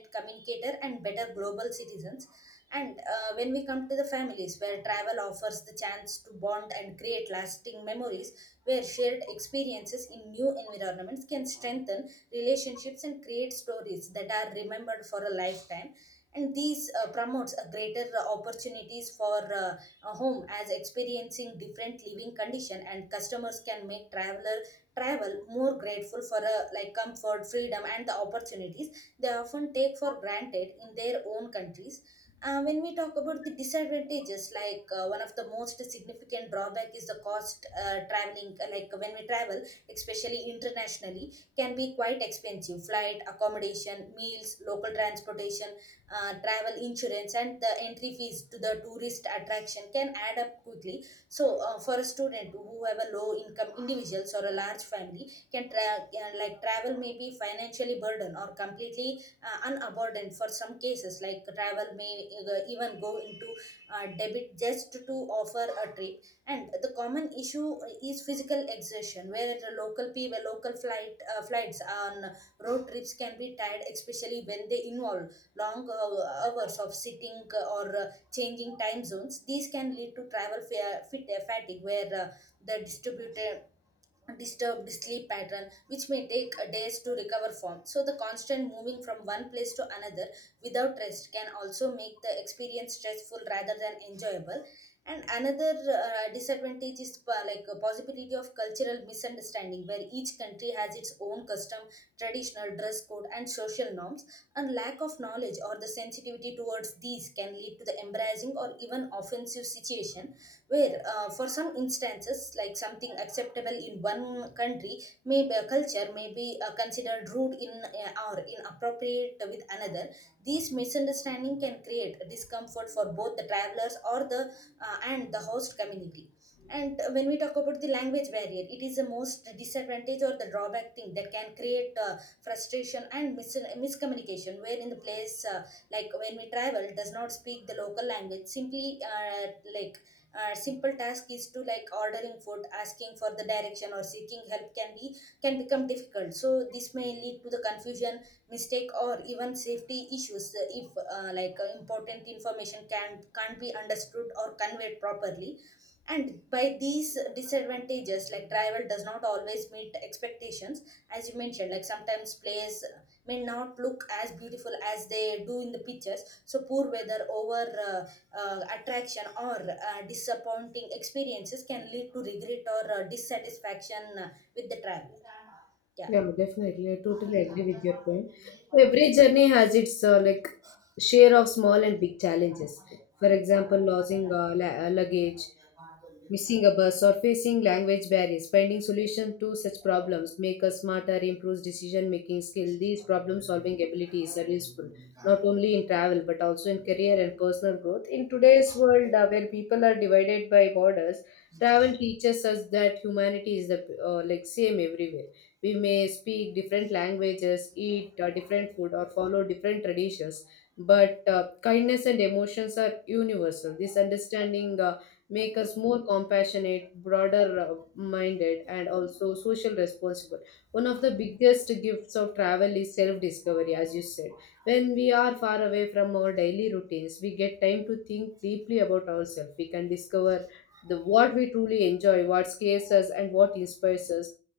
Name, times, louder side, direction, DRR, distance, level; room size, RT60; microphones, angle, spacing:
voice 1, 0.0-83.6 84.3-126.2 126.6-163.0 163.3-174.3 174.6-175.7 176.0-176.1 177.1-178.1 178.5-178.6 185.8-186.4 190.0-190.1 192.7-192.8 194.3-195.3 196.8-197.0 201.5-201.6 208.2-208.5 213.8-214.0 218.6-218.7 224.3-224.5, right 1 dB, 15° right, 6 dB, 2.7 m, -35 dB
voice 2, 176.1-180.4 181.0-185.5 186.3-194.9 195.2-234.3, left 11 dB, 80° left, 8 dB, 1.1 m, -26 dB
11.0 x 7.9 x 3.2 m, 0.35 s
cardioid pair, 90°, 20 cm